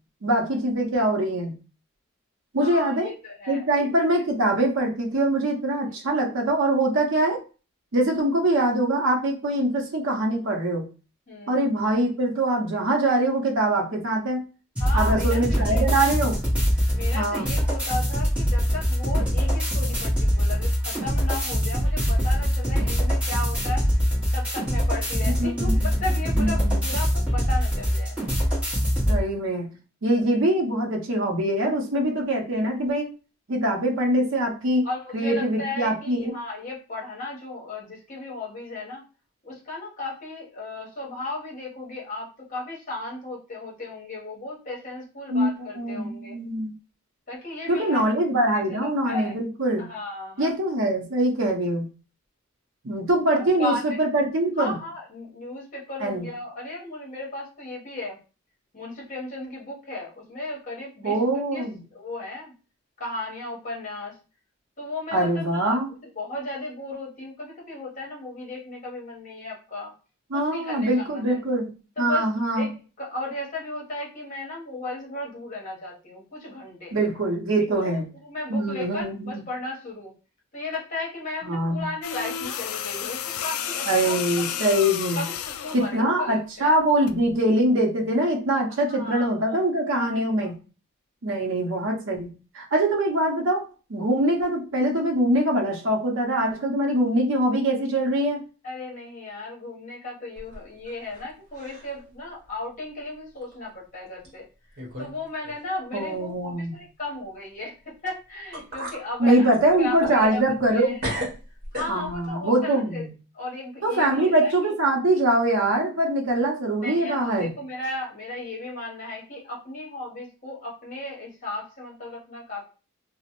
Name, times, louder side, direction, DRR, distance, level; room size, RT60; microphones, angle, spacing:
voice 1, 0.2-1.5 2.5-3.1 3.5-7.4 7.9-10.8 11.5-14.4 14.9-16.4 17.1-17.5 25.4-26.1 26.3-26.8 29.1-29.7 30.0-33.1 33.5-34.9 35.1-36.4 45.3-45.5 45.8-46.7 47.7-49.9 50.4-51.9 52.8-54.8 56.0-56.3 61.0-61.8 65.1-65.9 70.3-71.7 72.0-72.7 76.9-78.0 78.5-79.4 81.4-81.9 83.9-85.2 85.7-90.5 91.2-92.3 92.5-93.6 93.9-98.4 105.9-106.7 109.2-111.0 111.9-113.1 113.8-117.5, right 1 dB, 65° right, 0 dB, 0.7 m, -23 dB
voice 2, 2.6-3.7 11.3-11.6 14.8-15.9 16.9-23.9 24.3-28.2 34.8-39.0 39.4-46.4 47.3-48.0 48.7-49.3 49.8-50.6 53.3-54.0 54.6-58.2 58.7-61.7 61.9-62.5 63.0-64.2 64.8-65.8 66.2-69.9 70.3-71.4 72.0-72.3 72.6-72.7 73.0-77.0 77.8-80.1 80.5-84.4 85.1-86.8 88.9-89.6 89.9-90.1 90.4-90.5 98.6-104.4 105.0-109.5 109.8-110.4 110.7-111.2 111.7-113.1 113.3-114.5 116.8-122.6, left 2 dB, 35° left, -3 dB, 0.9 m, -35 dB
sound 1, 14.7-29.2, equal, 5° right, 1.1 m, -23 dB
sound 2, 82.0-85.9 87.1-87.3, left 9 dB, 85° left, 0.3 m, -31 dB
sound 3, 100.4-101.3 101.5-102.0 102.4-102.5 103.4-103.5 104.2-104.3 104.8-105.2 105.4-105.5 108.1-108.2 108.5-109.0 109.5-110.7 111.0-112.3, equal, 45° right, 1.0 m, -35 dB
2.9 x 2.0 x 2.9 m, 0.33 s
head